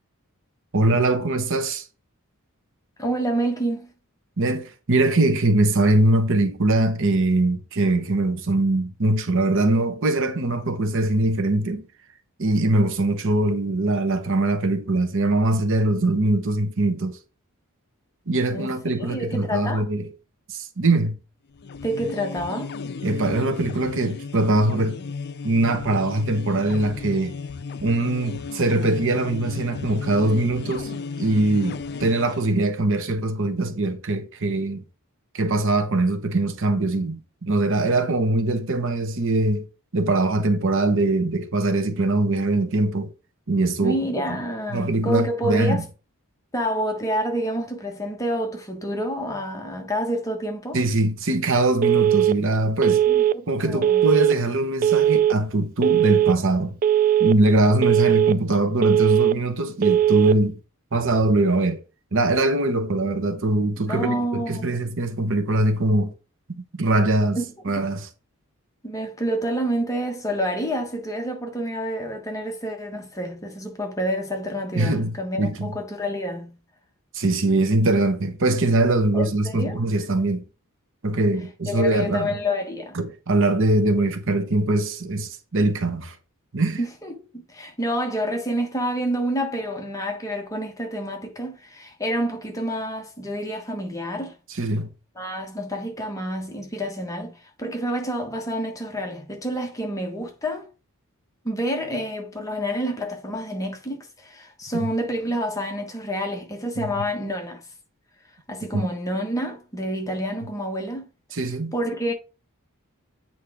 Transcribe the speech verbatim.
Hola Lau, ¿cómo estás? Hola, Melkin. Bien, mira que, que me estaba viendo una película eh, que, que me gustó mucho, la verdad no, pues era como una propuesta de cine diferente y, y me gustó mucho la, la trama de la película, se llama Más allá de los dos minutos infinitos y era como Uy, una sí, película ¿y que de qué trataba trata? sobre, dime, ¿De qué trataba? eh, pa- era una película que trataba sobre una paradoja temporal en la que un, se repetía la misma escena como cada dos minutos y tenía la posibilidad de cambiar ciertas cositas y ver qué, qué, qué pasaba con esos pequeños cambios. Y no sé, era, era como muy del tema de, sí, de, de paradoja temporal, de, de qué pasaría si pudiéramos viajar en el tiempo. Y estuvo una Mira, como que película coreana. podrías sabotear, digamos, tu presente o tu futuro a cada cierto Sí, tiempo. sí, sí, cada dos minutos. Y era, pues, como que tú podías dejarle un mensaje a tu tú del pasado. Le grababas un mensaje en el computador durante esos dos minutos y el tú del pasado lo iba a ver. Era, era algo muy loco, la verdad. ¿Tú, tú qué, pelicu- qué No, experiencias tienes con películas así como rayas raras? me explotó la mente eso. Lo haría si tuviese la oportunidad de, de tener ese, no sé, ese superpoder, esa alternativa. Cambiar un poco tu realidad. Sí, sí, es interesante. Pues quién sabe los, los- ¿En las serio? consecuencias también. Creo que Yo eso creo que de yo ra- también lo haría. hablar de, de modificar el tiempo es, es delicado. No, yo recién estaba viendo una, pero nada que ver con esta temática. Era un poquito más, yo diría, familiar, Sí, sí. más nostálgica, más inspiracional, porque fue basado, basado en hechos reales. De hecho, las que me gusta ver, eh, por lo general en las plataformas de Netflix, son de películas basadas en hechos reales. Esta se llamaba Nonas, así como nonna, de italiano como abuela, Sí, sí. porque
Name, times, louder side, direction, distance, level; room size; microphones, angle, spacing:
voice 1, 0.7-1.9 4.4-11.9 12.4-17.2 18.3-20.1 20.5-21.2 23.0-25.0 25.4-27.3 27.8-34.8 35.3-39.7 39.9-43.1 43.5-44.0 44.7-45.8 50.7-53.0 53.5-56.8 57.2-60.6 60.9-61.8 62.1-66.1 66.6-67.4 67.6-68.1 74.7-75.7 77.1-80.4 81.0-82.4 82.9-86.2 86.5-86.8 94.5-94.9 104.7-104.9 106.8-106.9 108.7-108.9 111.3-111.7, right 2 dB, 60° right, 1.1 m, -22 dB
voice 2, 3.0-3.9 18.5-18.7 19.0-19.9 21.8-22.8 43.8-45.9 46.5-50.8 53.0-54.1 63.8-64.7 67.3-67.8 68.8-76.6 79.1-79.8 81.7-83.0 86.8-94.4 95.1-100.7 101.4-107.6 108.5-111.1 111.7-112.1, equal, 15° left, 1.4 m, -28 dB
sound 1, 21.5-32.6, left 4 dB, 50° left, 0.5 m, -34 dB
Telephone, 51.8-52.3 52.8-53.3 53.8-54.3 54.8-55.3 55.8-56.3 56.8-57.3 57.8-58.3 58.8-59.3 59.8-60.3, right 11 dB, 40° right, 0.3 m, -18 dB
8.6 x 4.6 x 3.6 m
head